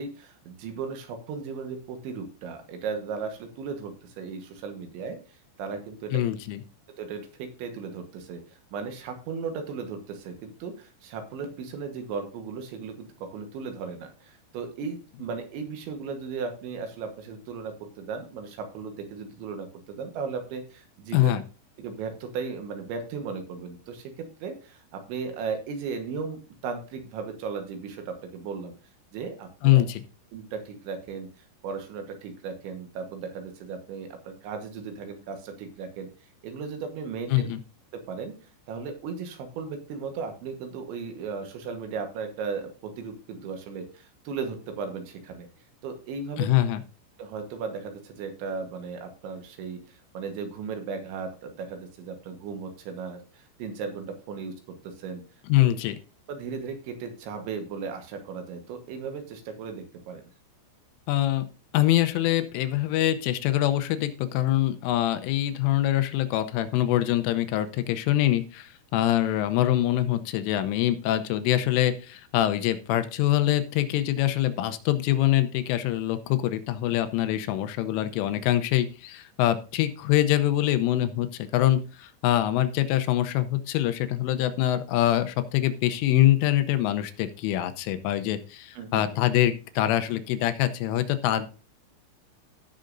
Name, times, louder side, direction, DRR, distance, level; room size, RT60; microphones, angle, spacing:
voice 1, 0.0-6.2 7.0-21.3 21.8-28.7 29.1-29.8 30.3-31.3 31.6-36.1 36.4-37.5 37.9-45.5 45.8-46.5 47.2-55.2 55.6-55.7 56.3-60.3 88.8-89.0, right 5 dB, 75° right, 6 dB, 3.5 m, -36 dB
voice 2, 6.1-6.6 21.1-21.4 29.6-30.0 37.3-37.6 46.4-46.8 55.5-55.9 61.1-61.4 61.7-81.3 81.5-91.5, left 13 dB, 85° left, 10 dB, 3.3 m, -24 dB
16.5 x 6.4 x 2.6 m, 0.34 s
omnidirectional pair, 5.7 m